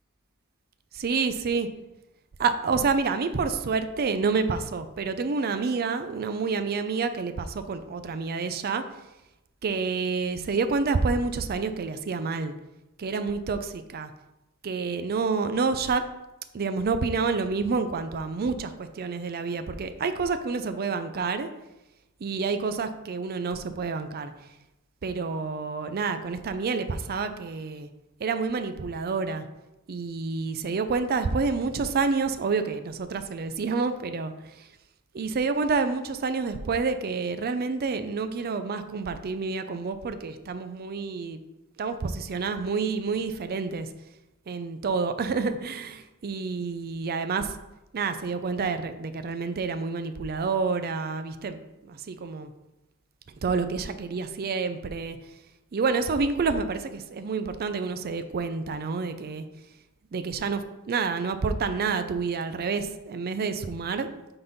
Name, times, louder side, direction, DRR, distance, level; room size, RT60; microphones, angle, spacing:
voice 1, 1.0-1.7 2.4-8.8 9.6-12.5 13.0-14.1 14.6-16.0 16.5-21.5 22.2-24.3 25.0-27.9 28.2-29.5 29.9-34.3 34.6-34.7 35.1-41.4 41.8-43.9 44.5-47.5 47.9-52.5 53.4-55.2 55.7-59.4 60.1-64.1, right 4 dB, 45° right, 9 dB, 0.4 m, -28 dB
5.7 x 4.0 x 5.2 m, 0.97 s
head